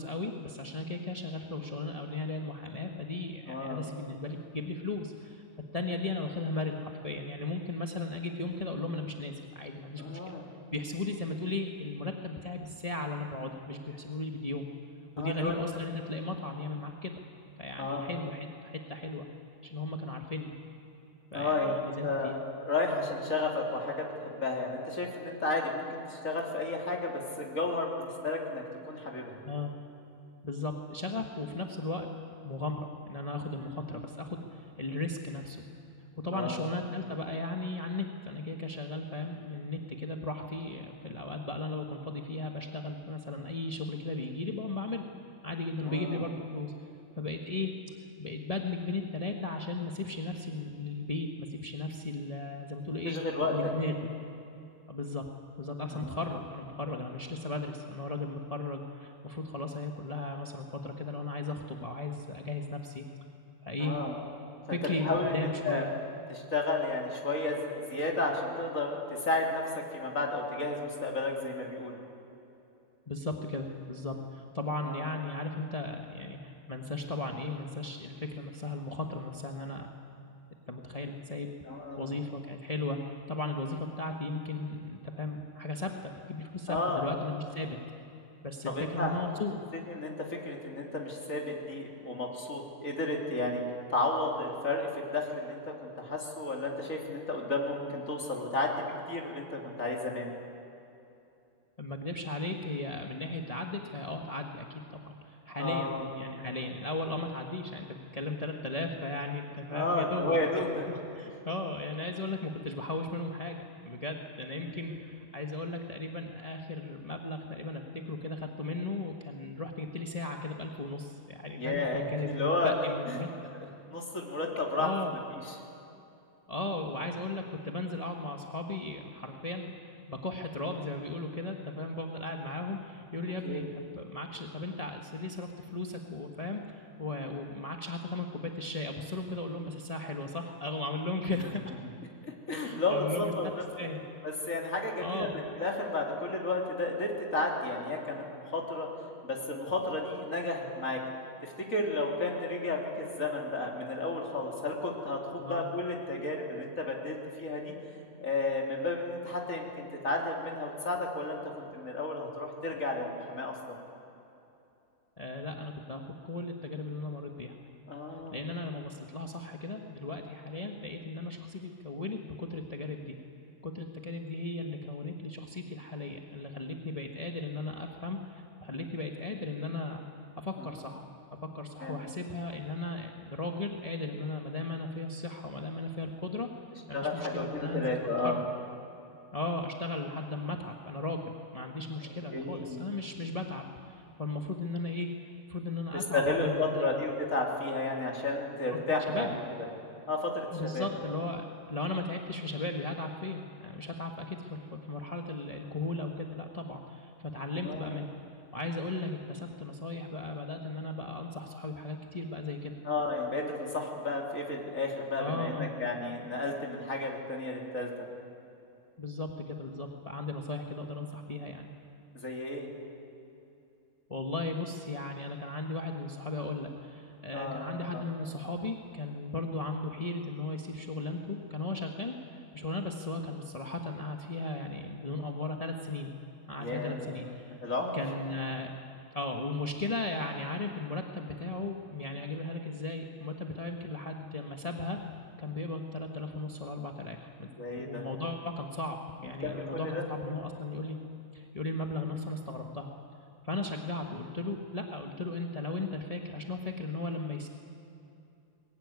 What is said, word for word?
أوي، بس عشان أنا كده، كده شغّال في الشغلانة الأولانية اللي هي المحاماة، فدي يعني هدفي آه. بالنسبة لي بتجيب لي فلوس، فالتانية دي أنا واخدها مَرِن حرفيًا، يعني ممكن مثلًا آجي في يوم كده أقول لهم أنا مش نازل عادي ما عنديش مشكلة، آه. بيحسبوا لي زي ما تقول إيه، المرتّب بتاعي بالساعة اللي أنا باقعدها، مش بيحسبوا لي باليوم، آه، ودي اللي هو غريبة أصلًا إن أنت تلاقي مطعم يعمل معاك كده، فيعني حلو آه. حت حتّة حلوة، عشان هم كانوا عارفينّي، آه، فيعني يعني ميزتها أنت فيها. رايح عشان شغفك وحاجة بتحبها، يعني أنت شايف إن أنت عادي ممكن تشتغل في أي حاجة، بس الجوهر بالنسبة لك إنك تكون حاببها. آه. بالضبط، شغف وفي نفس الوقت مغامرة، إن أنا آخُد المخاطرة، بس آخُد الrisk نفسه، وطبعًا الشغلانة آه. التالتة بقى يعني على النت، أنا كده، كده شغّال فاهم، من النت كده براحتي في الأوقات بقى اللي أنا باكون فاضي فيها، باشتغل في مثلًا أي شغل كده بييجي لي باقوم باعمله، عادي جدًا وبيجيب لي آه. برضه فلوس، فبقيت إيه، بقيت بادمج بين التلاتة عشان ما اسيبش نفسي ل للبيت، ما اسيبش نفسي ل زي ما تقولوا إيه، تشغِل وقتك. لدماغي. آه بالضبط، بالضبط، أصلًا متخرّج، أنا متخرّج أنا مش لسه بادرس، أنا راجل متخرّج، المفروض خلاص أهي كُلّها مثلًا فترة كده لو أنا عايز أخطب أو عايز أجهّز نفسي، فإيه، آه، فأنت فكري بتحاول إن قدّام شوية. أنت تشتغل يعني شوية ز زيادة عشان تقدر تساعد نفسك فيما بعد أو تجهّز مستقبلك زي ما بيقولوا. بالضبط كده، بالضبط. طبعًا آه. يعني عارف أنت يعني ما انساش طبعًا إيه، ما انساش الفكرة نفسها، المخاطرة نفسها إن أنا أنت متخيّل سايب آه. وظيفة كانت حلوة، طبعًا الوظيفة بتاعتي يمكن أنت فاهم، حاجة ثابتة، بتجيب لي فلوس ثابتة، دلوقتي أنا آه. مش ثابت، بس طَب الفكرة إن أنت أنا مبسوط. حسّيت إن أنت فكرة إن أنت مش ثابت دي ومبسوط، قدرت يعني تعوّض الفرق في الدخل اللي أنت كنت حاسّه والّا أنت شايف إن أنت قدّام ممكن توصل وتعدّي بكتير اللي أنت كنت عليه زمان؟ ما اكدبش عليك هي من ناحية عدِّت فهي آه تعدّي أكيد طبعًا، حاليًا آه. يعني حاليًا، الأول آه ما تعدّيش، يعني أنت بتتكلّم تلات آلاف فيعني أنت فاهم يا آه، اللي هو دوبك. يا دوبك. آه، يعني عايز أقول لك ما كنتش باحوّش منهم حاجة، بجد، أنا يمكن عايز أقول لك تقريبًا آخر مبلغ تقريبًا أفتكره كده خدته منه، كان رُحت جِبت لي ساعة كده بألف ونُص يعني فاهم، ياه! فكان اللي هو المتبقي من المرتّب نُص المرتّب راح في ما آه. فيش. آه، وعايز أقول لك كنت بانزل أقعد مع أصحابي حرفيًا باكُح تراب زي ما بيقولوا كده أنت فاهم، بافضل قاعد معاهم يقولوا لي: "يا ابني أوكي. طَب معاكش طَب أنت أصل ليه صرفت فلوسك وفاهم و ومعاكش حتى تَمَن كوباية الشاي." أبُص لهم كده أقول لهم: "بس الساعة حلوة صح؟" أقوم عامل لهم كده اللي هو أقول لهم: "الساعة بتصبّر نَفْسك، تستاهل." بس يعني حاجة جميلة آه. إنّك في الآخر بعد كل الوقت ده قدرت تعدّي، يعني هي كانت مخاطرة، بس المخاطرة دي نجحت معاك، تفتكر لو كان رجع بيك الزمن بقى من الأول خالص، هل كنت هتخوض بقى آه. كل التجارب اللي أنت بَدِّلت فيها دي آآ من باب إن أنت حتى يمكن تتعلّم منها وتساعدك والّا أنت كنت من الأول هتروح ترجع للمحاماة أصلًا؟ آآ لأ، أنا كنت هاخوض كل التجارب اللي أنا مرّيت بيها. لإن آه. أنا لمّا بصّيت لها صح كده دلوقتي حاليًا، لقيت إن أنا شخصيتي اتكوّنت بكُتر التجارب دي، كُتر التجارب دي هي اللي كوّنت لي شخصيتي الحالية، اللي خلّتني بقيت قادر إن أنا أفهم، وخلّتني بقيت قادر إن أنا أفكّر إمم. صح، أفكّر صح يعني وأحسبها إن أنا راجل قادر إن أنا ما دام أنا فيّا الصحة وما دام أنا فيّا القدرة، ما عنديش تشتغل حاجة مشكلة إن و2، أنا أنزل تلاتة وأتحرّك. آه. آه، أشتغل لحد أمّا أتعب، أنا راجل ما عنديش مشكلة خالص، أوكي. أنا مش مش باتعب، فالمفروض إن أنا إيه، المفروض إن أنا أتعب تستغل قد ما أقدر. الفترة دي وتتعب فيها يعني عشان فترة ترتاح بعد شبابي. كده. آه، فترة الشباب. بالضبط، اللي هو لو أنا ما تعبتش في شبابي هاتعب فين؟ أنا مش هاتعب أكيد في الف في مرحلة ال الكهولة وكده، لأ طبعًا، فاتعلّمت بقى آه. منها، وعايز أقول لك اكتسبت نصايح بقى، بدأت إن أنا بقى أنصح صحابي بحاجات كتير بقى زي كده. آه، يعني بقيت تنصحهم بقى في إيه في الآخر بقى بما إنك آه. يعني نقلت من حاجة للتانية للتالتة؟ بالضبط كده، بالضبط، بقى عندي نصايح كده أقدر أنصح بيها يعني. زي إيه؟ والله بُص، يعني أنا كان عندي واحد من صحابي هاقول لك، آآ كان آه، عندي حد اتفضل. من صحابي كان برضه عنده حيرة إن هو يسيب شُغلانته، كان هو شغّال في شُغلانة بس هو كان صراحةً قعد فيها يعني بدون أفورة تلات سنين، قعد فيها تلات سنين. ياه! العُمر. كان آه، والمشكلة يعني عارف المُرتّب بتاعه يعني أجيبها لك إزاي، المُرتّب بتاعه يمكن لحد أمّا سابها كان بيقبض تلات آلاف ونُص والّا أربع آلاف مت ده إيه ده! والموضوع كان صعب، يعني ومكمّل الموضوع كل كان ده! صعب إن هو أصلًا يقول لي يقول لي المبلغ نَفْسه أنا استغربتها. فأنا شجّعته قُلت له لأ، قُلت له: "أنت لو أنت فاكر" عشان هو فاكر إن هو لمّا يس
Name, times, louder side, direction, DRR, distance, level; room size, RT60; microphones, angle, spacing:
voice 1, 0.0-5.4 5.7-10.3 10.7-14.7 15.2-17.2 17.6-19.3 19.6-20.5 21.3-22.4 29.4-29.7 30.4-32.1 32.4-35.6 36.2-45.0 45.4-46.7 47.2-47.7 48.2-53.2 53.5-54.1 54.9-55.3 55.6-63.0 63.6-63.9 64.7-65.9 73.1-79.9 80.7-81.5 82.0-83.0 83.3-87.8 88.4-89.6 101.8-123.5 124.8-125.1 126.5-129.7 130.1-141.8 142.6-143.3 143.8-144.0 145.0-145.4 155.4-155.7 165.2-167.6 168.1-173.2 173.6-180.0 180.4-181.0 181.5-186.5 186.9-188.5 189.3-195.1 195.5-196.9 199.1-199.4 200.5-208.1 208.5-212.7 215.2-215.7 219.0-221.7 224.1-236.1 236.5-238.7 239.1-245.0 245.4-247.5 247.7-249.0 249.2-251.0 251.3-252.9 253.4-257.5, left 2 dB, 25° left, 2 dB, 1.4 m, -36 dB
voice 2, 3.5-3.8 10.0-10.5 15.2-15.6 17.8-18.1 21.3-29.4 33.6-34.0 36.3-36.6 45.8-46.2 53.0-53.7 55.8-56.2 63.8-64.2 64.8-65.9 66.3-69.6 69.9-72.0 74.8-75.1 81.6-82.1 86.7-87.1 88.7-89.1 89.9-93.6 93.9-100.3 105.6-106.0 109.7-110.9 114.6-115.0 121.6-122.7 123.1-123.2 123.9-124.9 125.5-125.6 133.4-133.7 137.2-137.4 142.2-143.6 144.2-148.9 149.2-151.0 151.4-163.8 167.9-168.4 180.6-180.8 181.8-182.0 186.9-188.4 192.3-192.8 196.1-199.3 199.6-199.7 200.1-200.5 200.7-200.9 207.5-208.0 212.8-217.9 222.1-222.7 227.3-228.0 236.6-237.2 237.6-238.0 247.6-248.0 249.2-250.1, left 2 dB, 65° left, 0 dB, 3.7 m, -33 dB
22.5 x 21.0 x 9.6 m, 2.7 s
omnidirectional pair, 1.5 m